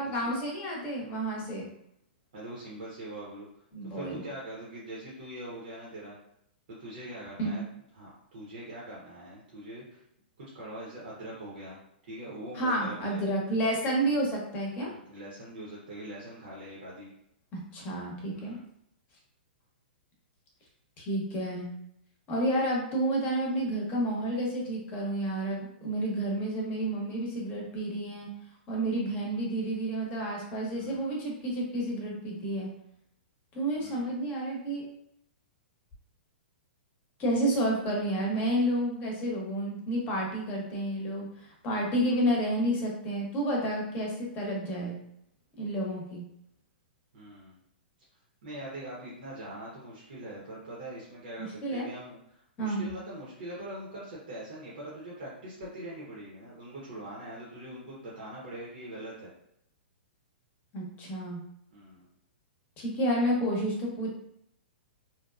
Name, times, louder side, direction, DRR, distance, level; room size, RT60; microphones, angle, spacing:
voice 1, 0.0-1.7 3.7-4.2 7.4-7.6 12.5-14.9 17.5-18.6 21.0-21.7 22.3-28.3 28.7-32.7 33.5-34.8 37.2-45.0 45.6-46.2 51.4-51.9 52.6-52.8 60.7-61.4 62.8-64.1, right 1 dB, 30° left, -1 dB, 0.8 m, -30 dB
voice 2, 2.3-3.5 3.8-6.2 6.7-7.6 7.9-10.0 10.5-13.2 14.8-17.1 18.3-18.7 30.7-31.0 33.8-34.1 41.7-41.9 47.1-47.6 48.4-52.2 52.6-59.3 61.7-62.1, right 1 dB, 65° right, -6 dB, 0.9 m, -42 dB
2.7 x 2.2 x 2.3 m, 0.74 s
hypercardioid pair, 125°, 6 cm